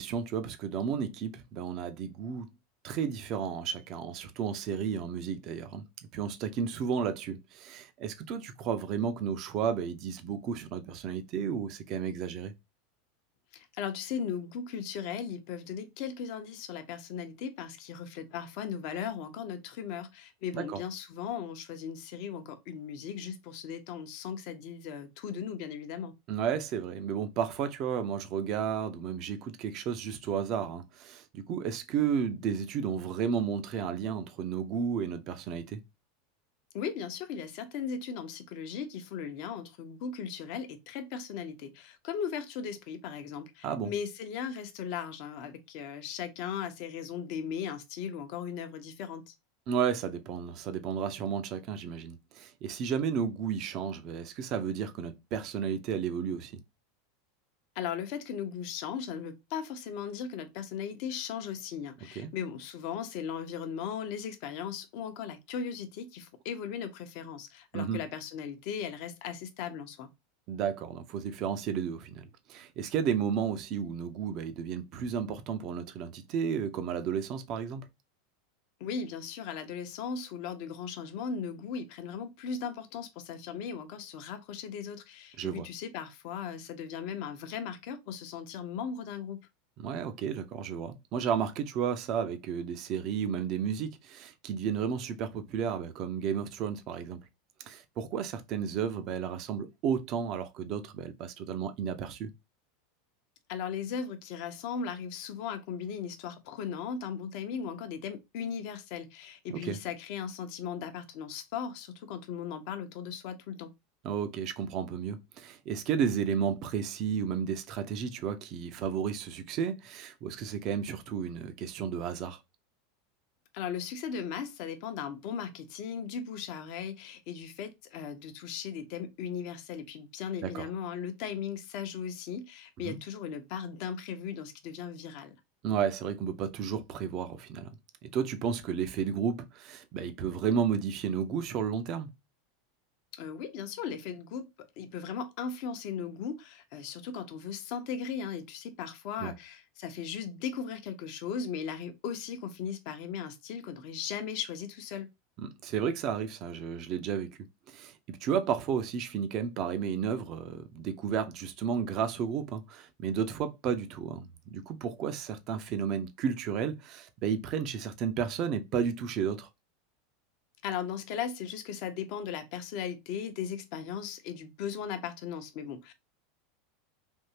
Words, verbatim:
Question, tu vois, parce que dans mon équipe, ben, on a des goûts très différents, hein, chacun, hein, surtout en série et en musique d'ailleurs, hein. Et puis on se taquine souvent là-dessus. Est-ce que toi, tu crois vraiment que nos choix, ben, ils disent beaucoup sur notre personnalité ou c'est quand même exagéré? Alors, tu sais, nos goûts culturels, ils peuvent donner quelques indices sur la personnalité parce qu'ils reflètent parfois nos valeurs ou encore notre humeur. Mais bon, bien D'accord. souvent, on choisit une série ou encore une musique juste pour se détendre sans que ça dise euh, tout de nous, bien évidemment. Ouais, c'est vrai. Mais bon, parfois, tu vois, moi je regarde ou même j'écoute quelque chose juste au hasard, hein. Du coup, est-ce que des études ont vraiment montré un lien entre nos goûts et notre personnalité? Oui, bien sûr, il y a certaines études en psychologie qui font le lien entre goût culturel et trait de personnalité, comme l'ouverture d'esprit, par exemple. Ah bon? Mais ces liens restent larges, hein, avec euh, chacun a ses raisons d'aimer un style ou encore une œuvre différente. Ouais, ça dépend, ça dépendra sûrement de chacun, j'imagine. Et si jamais nos goûts ils changent, ben, est-ce que ça veut dire que notre personnalité elle évolue aussi? Alors, le fait que nos goûts changent, ça ne veut pas forcément dire que notre personnalité change aussi, hein. Ok. Mais bon, souvent, c'est l'environnement, les expériences ou encore la curiosité qui font évoluer nos préférences, alors que la Mhm. personnalité, elle reste assez stable en soi. D'accord, donc faut différencier les deux au final. Est-ce qu'il y a des moments aussi où nos goûts, bah, ils deviennent plus importants pour notre identité, heu, comme à l'adolescence par exemple? Oui, bien sûr, à l'adolescence ou lors de grands changements, nos goûts, ils prennent vraiment plus d'importance pour s'affirmer ou encore se rapprocher des autres. Je Et puis, tu vois. sais, parfois, euh, ça devient même un vrai marqueur pour se sentir membre d'un groupe. Ouais, OK, d'accord, je vois. Moi j'ai remarqué, tu vois, ça avec, heu, des séries ou même des musiques qui deviennent vraiment super populaires, bah, comme Game of Thrones par exemple. Pourquoi certaines œuvres, bah, elles rassemblent autant alors que d'autres, bah, elles passent totalement inaperçues? Alors, les œuvres qui rassemblent arrivent souvent à combiner une histoire prenante, un bon timing ou encore des thèmes universels. Et puis, OK. ça crée un sentiment d'appartenance fort, surtout quand tout le monde en parle autour de soi tout le temps. OK, je comprends un peu mieux. Est-ce qu'il y a des éléments précis ou même des stratégies, tu vois, qui favorisent ce succès? Ou est-ce que c'est quand même surtout une question de hasard? Alors, le succès de masse, ça dépend d'un bon marketing, du bouche à oreille et du fait euh, de toucher des thèmes universels. Et puis, bien D'accord. évidemment, hein, le timing, ça joue aussi, mais il y a Mmh. toujours une part d'imprévu dans ce qui devient viral. Ouais, c'est vrai qu'on peut pas toujours prévoir au final, hein. Et toi, tu penses que l'effet de groupe, bah, il peut vraiment modifier nos goûts sur le long terme? Heu, oui, bien sûr, l'effet de groupe, il peut vraiment influencer nos goûts, heu, surtout quand on veut s'intégrer, hein, et tu sais, parfois, heu, Ouais. ça fait juste découvrir quelque chose, mais il arrive aussi qu'on finisse par aimer un style qu'on n'aurait jamais choisi tout seul. Mmh. C'est vrai que ça arrive ça, je je l'ai déjà vécu. Et puis tu vois, parfois aussi, je finis quand même par aimer une œuvre, heu, découverte justement grâce au groupe, hein, mais d'autres fois pas du tout, hein. Du coup, pourquoi certains phénomènes culturels, bah, ils prennent chez certaines personnes et pas du tout chez d'autres? Alors dans ce cas-là, c'est juste que ça dépend de la personnalité, des expériences et du besoin d'appartenance, mais bon,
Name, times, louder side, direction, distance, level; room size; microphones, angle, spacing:
voice 1, 0.0-2.5 2.8-5.8 6.1-12.5 20.5-20.8 26.3-35.8 43.6-43.9 49.7-56.5 62.2-62.3 67.7-68.0 70.5-77.9 85.4-85.6 89.8-97.2 97.6-102.3 109.5-109.8 114.0-122.4 130.4-130.7 132.8-133.0 135.6-137.7 138.0-142.1 149.2-149.3 155.4-157.3 157.7-169.5, right 7 dB, 45° right, 0.6 m, -32 dB
voice 2, 13.5-26.1 36.7-49.3 57.8-70.1 78.8-89.4 103.5-113.7 123.5-135.4 143.1-144.5 144.8-155.1 170.6-175.9, left 7 dB, 55° left, 0.7 m, -37 dB
3.5 x 2.7 x 2.7 m
figure-of-eight pair, 85°, 0 cm